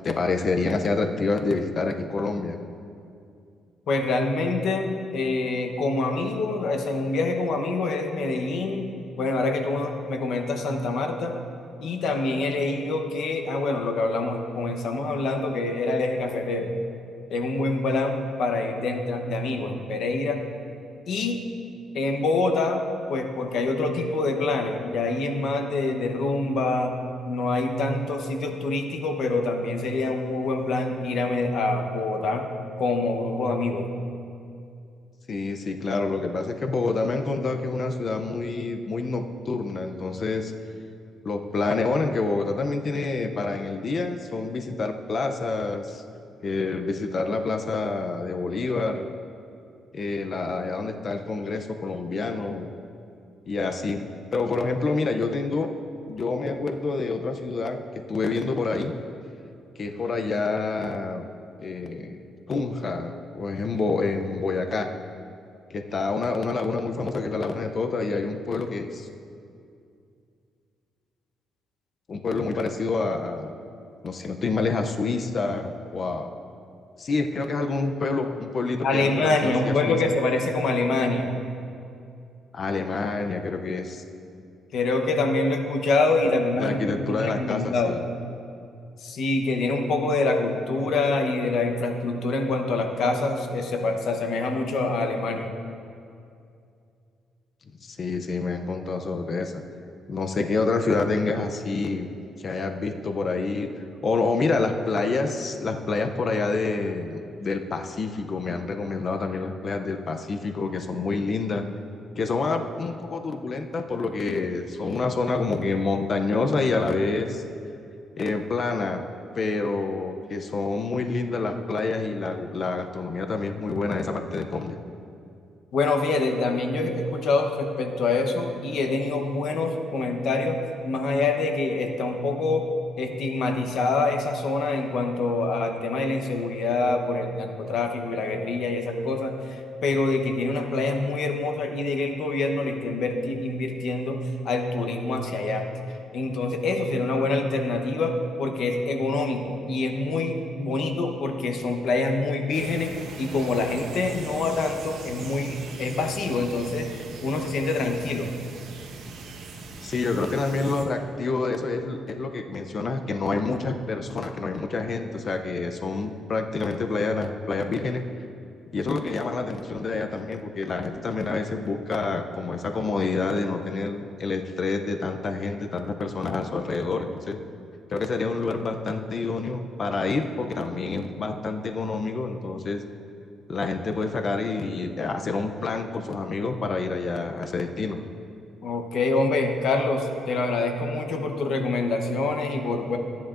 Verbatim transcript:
te parecerían así atractivas de visitar aquí en Colombia? Pues realmente, eh, como amigo, es en un viaje como amigo es Medellín. Bueno, ahora que tú me comentas Santa Marta, y también he leído que, ah, bueno, lo que hablamos, comenzamos hablando que era el eje cafetero. Es un buen plan para ir de, de amigos en Pereira. Y en Bogotá, pues porque hay otro tipo de planes, y ahí es más de, de rumba, no hay tantos sitios turísticos, pero también sería un muy buen plan ir a, Me- a Bogotá como grupo de amigos. Sí, sí, claro. Lo que pasa es que Bogotá me han contado que es una ciudad muy, muy nocturna, entonces los planes, bueno, en que Bogotá también tiene para en el día, son visitar plazas, eh, visitar la plaza de Bolívar, eh, la, allá donde está el Congreso colombiano y así. Pero por ejemplo, mira, yo tengo, yo me acuerdo de otra ciudad que estuve viendo por ahí, que es por allá, eh, Tunja, o es en, Bo- en Boyacá, que está una, una laguna muy famosa que es la Laguna de Tota, y hay un pueblo que es un pueblo muy parecido a, a- no sé, si no estoy mal, es a Suiza, o a... Sí, es- creo que es algún pueblo, un pueblito que es algo parecido Alemania, así un a pueblo que Suiza. se parece como Alemania. Alemania, creo que es. Creo que también lo he escuchado y también me La lo arquitectura han de las casas, sí. recomendado. Sí, que tiene un poco de la cultura y de la infraestructura en cuanto a las casas, eh, se, pa- se asemeja mucho a Alemania. Sí, sí, me han contado sobre esa. No sé qué otra ciudad tengas así que hayas visto por ahí. O, o mira, las playas, las playas por allá de, del Pacífico, me han recomendado también las playas del Pacífico, que son muy lindas, que son a- un poco turbulentas por lo que son una zona como que montañosa y a la vez eh, plana, pero que son muy lindas las playas y la, la gastronomía también es muy buena en esa parte de Colombia. Bueno, fíjate, también yo he escuchado respecto a eso y he tenido buenos comentarios, más allá de que está un poco estigmatizada esa zona en cuanto al tema de la inseguridad por el narcotráfico y la guerrilla y esas cosas, pero de que tiene unas playas muy hermosas y de que el gobierno le está inverti- invirtiendo al turismo hacia allá. Entonces, eso sería una buena alternativa porque es económico y es muy bonito porque son playas muy vírgenes y como la gente no va tanto, es muy, es vacío, entonces uno se siente tranquilo. Sí, yo creo que también lo atractivo de eso es, es lo que mencionas, que no hay muchas personas, que no hay mucha gente, o sea, que son prácticamente playas, playas vírgenes, y eso es lo que llama la atención de allá también, porque la gente también a veces busca como esa comodidad de no tener el estrés de tanta gente, tantas personas a su alrededor, entonces creo que sería un lugar bastante idóneo para ir, porque también es bastante económico, entonces la gente puede sacar y, y hacer un plan con sus amigos para ir allá a ese destino. Ok, hombre, Carlos, te lo agradezco mucho por tus recomendaciones y por, bueno,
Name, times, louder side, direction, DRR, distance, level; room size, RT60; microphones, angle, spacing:
voice 1, 0.0-2.6 35.3-40.5 41.2-46.0 46.4-49.0 49.9-52.7 53.5-54.0 54.3-55.7 56.1-57.8 58.1-58.9 59.8-61.3 61.6-62.2 62.5-64.9 65.7-69.1 72.1-73.5 74.0-76.3 77.0-80.0 82.5-84.0 86.6-88.0 97.8-99.6 100.1-102.1 102.4-103.7 104.0-111.6 112.2-117.4 118.2-119.0 119.4-124.8 159.8-168.0 168.7-177.4 177.9-182.8 183.5-188.0, left 3 dB, 35° left, 5 dB, 0.4 m, -27 dB
voice 2, 3.9-8.9 9.2-11.4 11.8-16.7 17.3-20.4 21.1-21.5 21.9-32.5 32.8-33.9 78.8-81.4 84.7-87.9 89.0-95.5 125.7-132.7 133.0-158.3 188.6-193.0, left 3 dB, 60° left, 4 dB, 0.8 m, -26 dB
sound 1, 152.5-160.9, right 3 dB, 75° right, 1.1 m, -41 dB
14.0 x 10.5 x 2.5 m, 2.5 s
cardioid pair, 160°, 0 cm